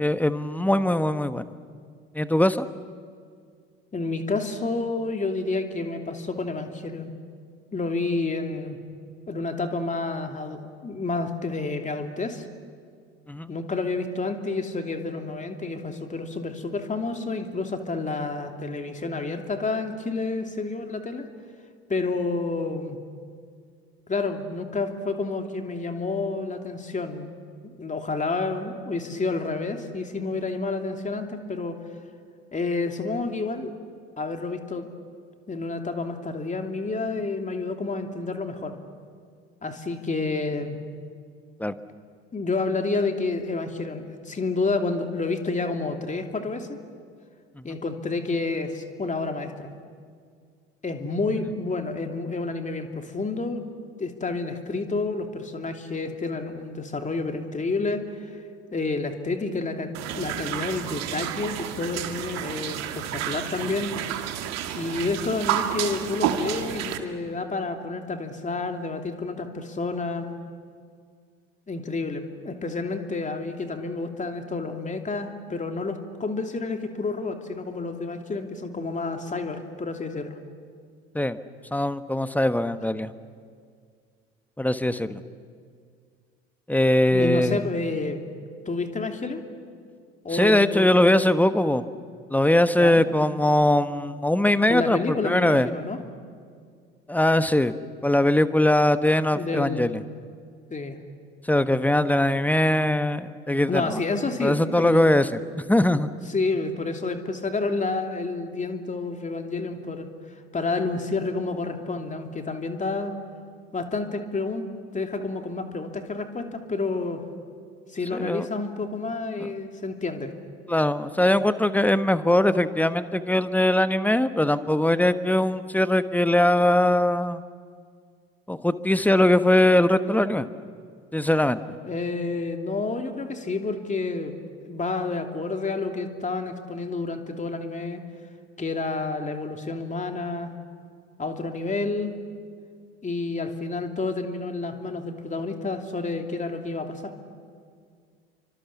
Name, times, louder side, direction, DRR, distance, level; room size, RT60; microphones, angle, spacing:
voice 1, 0.0-1.4 2.1-2.7 13.3-13.5 41.6-41.7 47.7-47.8 81.1-81.4 81.7-83.1 84.6-85.2 86.7-87.6 90.3-91.8 92.3-95.7 97.1-97.7 98.0-100.0 101.4-104.0 104.4-105.4 105.7-106.1 118.1-118.4 120.7-127.4 128.5-130.5 131.1-131.6, left 1 dB, 5° left, 12 dB, 1.2 m, -21 dB
voice 2, 3.9-7.1 7.7-8.8 9.3-12.5 13.5-21.3 21.9-23.0 24.1-27.3 27.6-31.8 32.5-33.7 34.2-34.9 35.5-38.7 39.6-40.8 42.3-46.8 47.6-49.7 50.8-53.6 54.0-58.4 58.7-63.9 64.7-70.3 71.7-80.4 87.1-88.2 88.7-89.4 90.2-91.2 92.7-93.0 94.7-96.0 99.3-99.9 100.7-101.0 103.7-105.1 106.3-110.1 110.5-113.1 113.7-114.7 114.9-117.2 117.9-120.3 131.8-134.3 134.6-138.0 138.6-140.5 141.2-142.1 143.0-147.1, left 3 dB, 25° left, 5 dB, 2.9 m, -29 dB
sound 1, 59.9-67.0, right 10 dB, 55° right, 2.0 m, -30 dB
29.5 x 24.5 x 7.2 m, 2.1 s
figure-of-eight pair, 60°, 31 cm